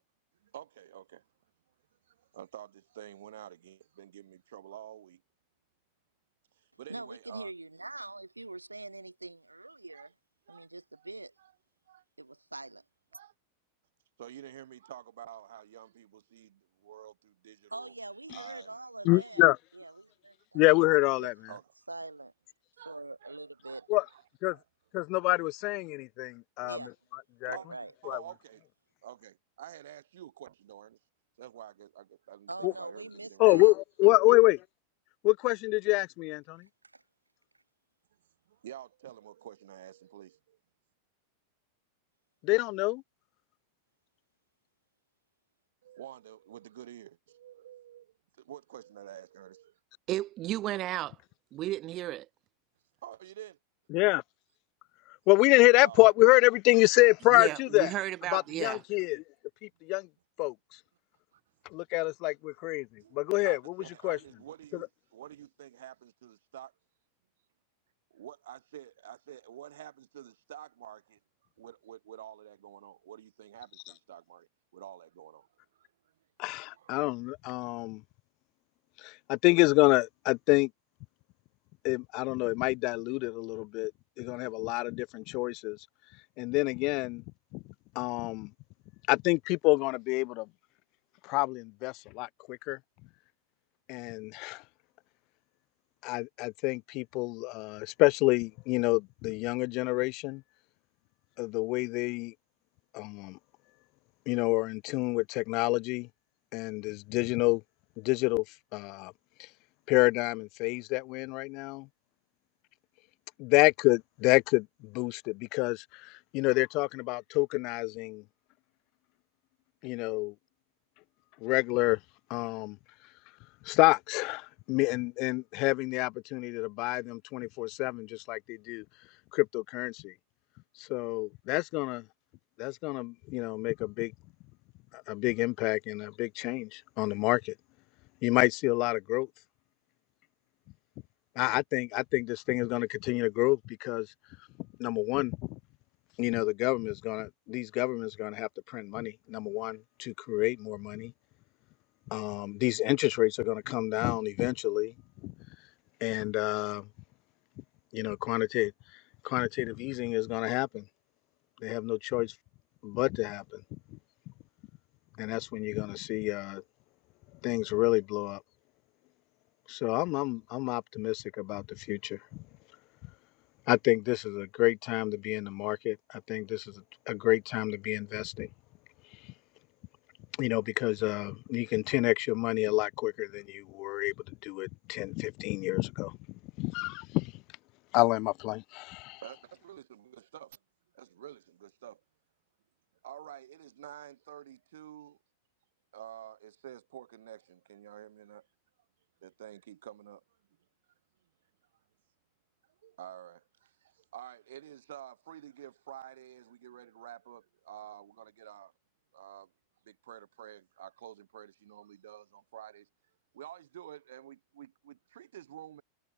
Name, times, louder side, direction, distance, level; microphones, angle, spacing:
voice 1, 0.4-1.3 2.1-5.2 6.6-7.5 9.9-10.1 10.5-10.7 11.0-11.1 11.4-11.5 11.9-12.0 13.1-13.3 14.2-17.9 18.3-18.8 21.5-21.6 22.8-23.4 23.6-23.9 24.1-24.2 24.5-24.6 27.5-27.7 28.0-28.7 29.0-31.0 31.4-33.7 34.3-34.4 38.5-40.6 45.8-48.1 48.5-49.6 53.0-53.6 55.8-56.1 61.3-61.4 63.0-66.7 68.1-71.2 71.6-74.5 74.7-75.5 75.7-75.9 76.7-76.9 189.0-190.6 190.9-192.0 193.0-195.2 195.9-198.5 199.2-200.2 202.8-208.7 209.1-209.5 209.8-212.9 213.3-215.8, right 12 dB, 60° right, 4.2 m, -49 dB
voice 2, 6.9-10.1 10.5-11.3 12.2-12.8 17.7-19.5 19.7-20.6 21.2-21.6 21.9-22.3 22.8-23.9 26.7-26.9 27.5-27.9 32.5-33.7 36.9-37.0, right 2 dB, 85° right, 1.6 m, -43 dB
voice 3, 19.0-19.6 20.5-21.3 23.9-24.0 24.4-24.6 24.9-26.8 27.4-27.6 28.1-28.2 32.6-32.7 33.4-34.6 35.2-36.7 42.4-43.0 53.9-54.2 55.3-57.9 58.3-59.2 59.8-60.1 60.4-60.5 61.7-62.9 63.1-63.6 64.0-64.2 76.4-78.0 79.0-80.7 81.8-83.9 84.2-85.8 86.4-87.2 87.5-87.6 88.0-88.5 89.1-90.5 91.2-92.8 93.9-94.6 96.0-100.4 101.4-102.3 102.9-103.4 104.3-106.1 106.5-107.6 108.0-108.4 108.7-109.1 109.4-109.5 109.9-111.9 113.4-118.2 119.8-120.3 121.4-122.0 122.3-122.8 123.6-128.8 129.3-130.1 130.8-132.0 132.6-134.1 134.9-137.5 138.2-139.3 141.4-144.1 144.8-145.6 146.2-151.1 152.1-154.9 155.2-155.3 156.0-156.8 157.9-158.7 159.2-160.8 161.6-162.3 162.8-163.6 165.2-166.6 167.4-168.4 169.7-172.2 173.7-178.5 180.4-186.2 186.6-187.3 187.9-189.2, left 26 dB, 40° left, 0.6 m, -27 dB
voice 4, 50.1-51.2 51.5-52.3 57.3-58.8, right 15 dB, 35° right, 0.8 m, -33 dB
figure-of-eight pair, 90°, 0 cm